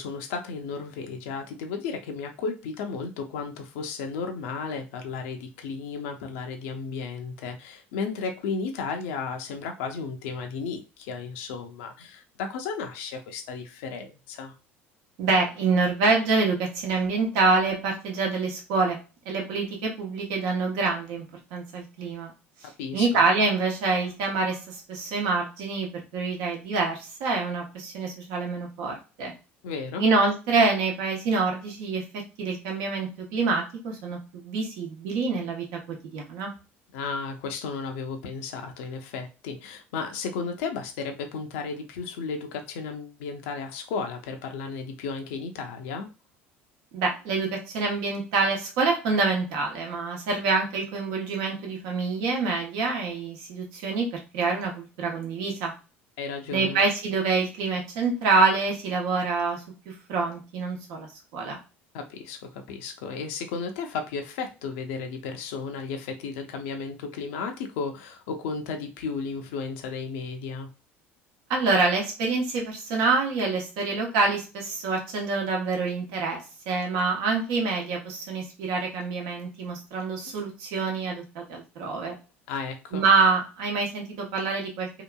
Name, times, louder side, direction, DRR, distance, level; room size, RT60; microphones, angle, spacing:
voice 1, 0.0-14.5 22.8-23.1 29.6-30.0 36.9-46.1 56.2-56.8 61.9-70.7 82.5-83.0, left 5 dB, 70° left, 4 dB, 0.5 m, -34 dB
voice 2, 15.2-19.0 19.3-21.2 21.5-22.3 22.6-29.3 30.0-36.5 46.9-55.7 56.5-61.6 71.5-76.4 76.7-82.1 82.9-84.9, right 4 dB, 65° right, 1 dB, 0.9 m, -26 dB
2.8 x 2.5 x 2.2 m, 0.31 s
hypercardioid pair, 65°, 7 cm